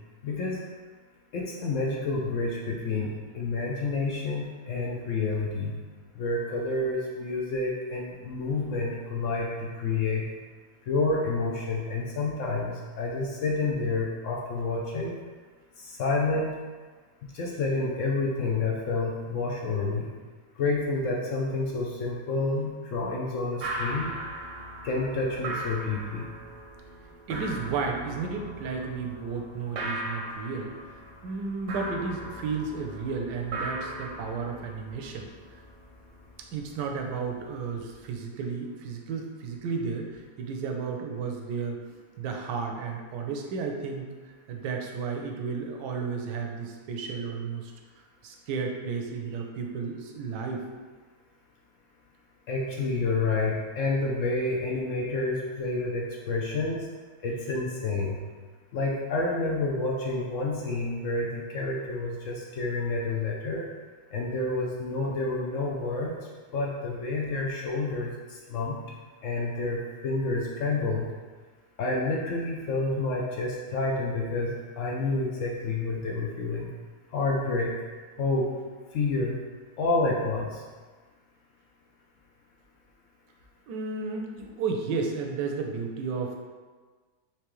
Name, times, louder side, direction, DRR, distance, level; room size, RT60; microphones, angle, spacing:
voice 1, 0.2-0.6 1.3-5.7 6.2-10.3 10.9-15.2 15.8-16.5 17.3-20.1 20.6-24.1 24.8-26.3 52.5-56.8 57.2-58.2 58.7-63.7 64.1-66.1 66.5-68.8 69.2-71.1 71.8-76.7 77.1-77.7 78.2-78.5 78.9-79.4 79.8-80.6, left 3 dB, 70° left, -2 dB, 0.7 m, -29 dB
sound 1, 23.6-38.1, right 1 dB, 60° right, 0.9 m, -39 dB
voice 2, 27.1-30.7 31.2-35.3 36.5-47.7 48.2-50.7 83.7-86.4, right 5 dB, 80° right, 2 dB, 1.3 m, -33 dB
4.6 x 3.5 x 3.0 m, 1.4 s
omnidirectional pair, 1.8 m